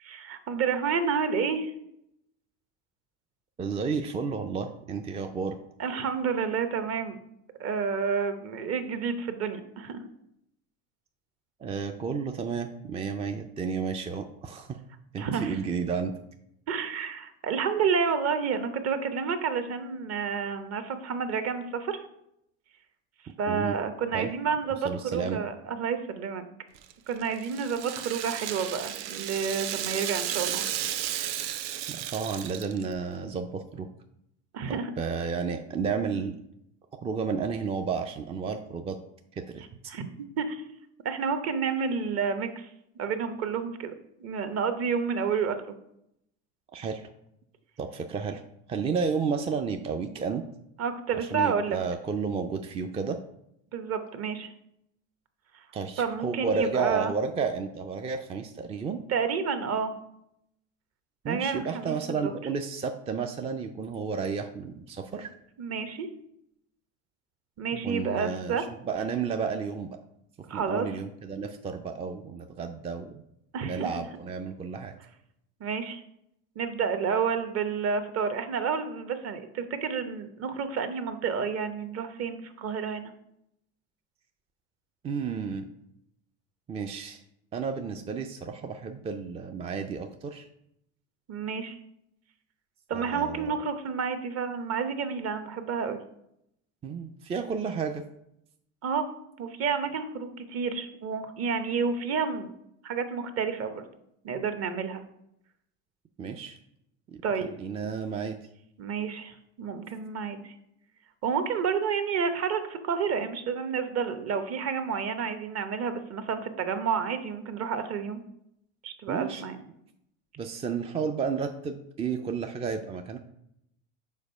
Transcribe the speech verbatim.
عبد الرحمن عامل ايه؟ زي الفل والله، انت ايه اخبارك؟ الحمد لله تمام. آه، ايه الجديد في الدنيا؟ آه كله تمام، مية مية، الدنيا ماشية اهو. انت ايه الجديد عندك؟ الحمد لله والله، انا كنت بكلمك علشان آه، أنا عارفه محمد راجع من السفر، مم. فكنا حلو. عايزين بقى نظبط وصلوا خروجه. السلام. الله يسلمك. كنا عايزين نظبط خروجه حلوه بقى ل- لما يرجع ان شاء الله. طبعا لازم نظبط خروج. طب آه يعني نعمل خروجة من انهي نوع بقى، عشان انواع الخروجات كترت. احنا ممكن نعمل آه، ميكس ما بينهم كلهم كده، ن- نقضي يوم من اوله لاخره. حلو. طب فكرة حلوة، خلينا يوم مثلا يبقى ويك اند، اه كنت عشان لسه يبقى هقولك. كله موجود فيه وكده. بالظبط ماشي. طيب، هو فممكن راجع يبقى هو راجع امتى؟ هو راجع الخميس تقريبا. تقريبا اه راجع ماشي، يبقى احنا الخميس مثلا بالظبط. نقول السبت مثلا يكون هو ريح من السفر. ماشي ماشي يبقى السبت. ونشوف بقى نملى بقى اليوم بقى، شوف من أول خلاص اليوم كده نفطر بقى ونتغدى و... ونلعب ونعمل كل حاجة. ماشي. نبدأ الأول بالفطار. احنا الأول بس تفتكر نخرج في أنهي منطقة؟ يعني نروح فين في القاهرة هنا؟ امم ماشي. أنا بالنسبة لي الصراحة بحب المعادي أكتر. ماشي. طب ما احنا ممكن ف نخرج في المعادي، فعلا المعادي جميلة، أنا بحبها أوي. مم، فيها كل حاجة. اه وفيها أماكن خروج كتير و... يعني وفيها م- حاجات مختلفة برضه نقدر نعملها. ماشي، يبقى طيب خلينا معادي. ماشي، ممكن معادي. وممكن برضو يعني نتحرك في القاهرة، يعني مش لازم نفضل. لو في حاجة معينة عايزين نعملها بس مثلا في التجمع عادي، ممكن نروح آخر اليوم، مش تبقى أزمة ماشي، يعني. بس نحاول بقى نرتب ايه كل حاجة هيبقى مكانها.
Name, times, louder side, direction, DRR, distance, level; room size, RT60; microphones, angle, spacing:
voice 1, 0.0-1.7 5.8-7.2 7.6-9.9 15.2-15.6 16.7-22.0 23.4-26.4 27.1-30.6 34.5-34.9 39.9-40.0 40.4-40.6 41.0-42.7 43.0-43.9 44.2-45.6 50.8-51.8 53.7-54.5 56.0-57.1 59.1-59.9 61.2-61.9 65.6-66.1 67.6-68.6 70.5-70.9 73.5-73.9 75.6-76.0 76.6-83.1 91.3-91.8 92.9-96.0 98.8-99.0 99.4-102.5 102.8-103.8 104.2-105.0 107.2-107.5 108.8-110.5 111.2-118.2 118.8-119.6, right 6 dB, 40° right, 9 dB, 0.9 m, -30 dB
voice 2, 3.6-5.6 11.6-14.8 15.1-16.2 23.5-23.8 24.1-24.3 24.8-25.4 31.9-33.9 34.7-36.4 37.0-39.0 39.4-39.6 46.7-47.1 47.8-48.4 48.7-50.5 51.1-53.2 55.7-59.0 61.2-65.3 67.7-70.0 70.5-73.2 73.6-74.9 85.0-85.7 86.7-87.2 87.5-90.5 92.9-93.6 96.8-98.0 106.2-106.6 107.1-107.2 107.6-108.4 119.1-119.4 120.4-123.2, right 5 dB, 20° right, 6 dB, 0.3 m, -32 dB
Rattle (instrument), 26.8-33.0, right 11 dB, 70° right, 0.7 m, -34 dB
5.1 x 4.2 x 5.4 m, 0.78 s
supercardioid pair, 100°, 37 cm